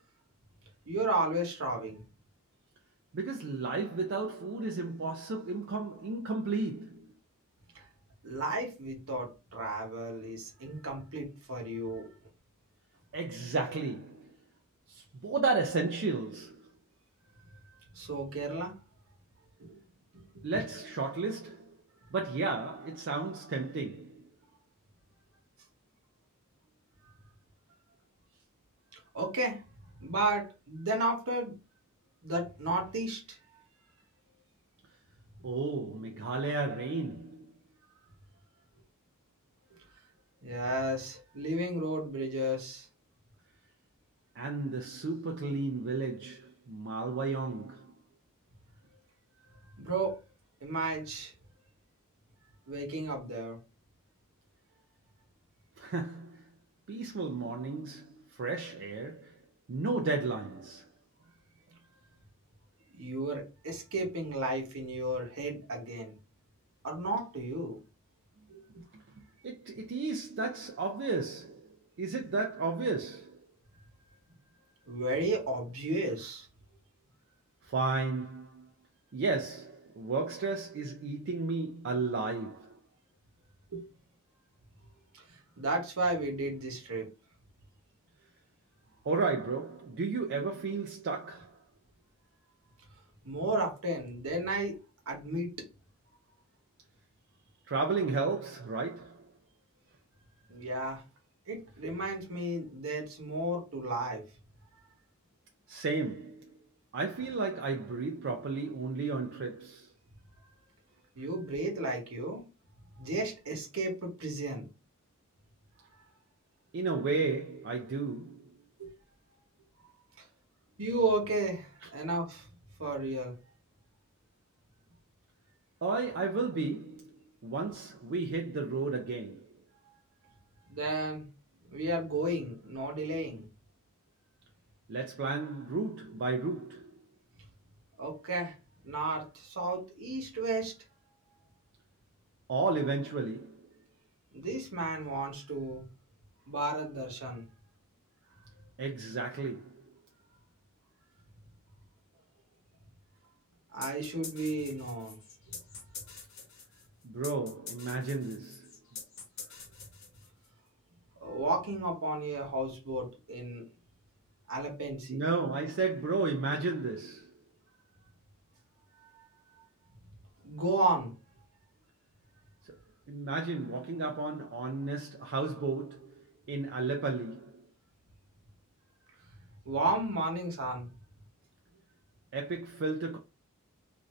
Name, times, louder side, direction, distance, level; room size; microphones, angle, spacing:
voice 1, 0.9-2.0 8.2-12.1 17.9-18.7 19.6-19.8 29.1-29.6 30.0-31.6 32.2-33.4 40.4-42.8 49.8-50.2 50.6-51.3 52.7-53.6 62.9-66.1 66.8-67.8 68.5-68.6 74.9-76.5 83.7-83.9 85.1-85.2 85.6-87.1 93.2-94.8 95.1-95.5 100.5-101.0 101.5-104.2 111.1-112.4 113.0-114.7 118.8-118.9 120.8-122.4 122.8-123.3 130.7-131.3 131.7-133.4 138.0-138.5 138.8-140.7 144.3-145.8 146.5-147.4 153.7-155.2 161.2-163.7 164.5-165.2 170.4-171.1 179.6-180.9, right 2 dB, 75° right, 1.0 m, -33 dB
voice 2, 3.1-7.1 13.1-14.3 14.9-16.7 20.4-21.8 22.1-24.3 35.4-37.5 44.4-47.9 55.8-56.4 56.9-59.4 59.7-60.9 68.9-69.0 69.4-73.4 77.6-78.7 79.1-82.8 89.0-91.6 97.7-99.3 105.7-106.5 106.9-109.9 116.7-118.4 121.8-121.9 125.8-127.1 127.4-129.5 134.9-136.9 142.5-143.7 148.8-149.8 157.0-158.7 165.1-167.3 172.6-172.7 173.1-177.7 182.3-183.2, right 3 dB, 55° right, 0.4 m, -33 dB
sound 1, 153.8-160.5, left 5 dB, 65° left, 1.0 m, -46 dB
2.6 x 2.5 x 3.1 m
head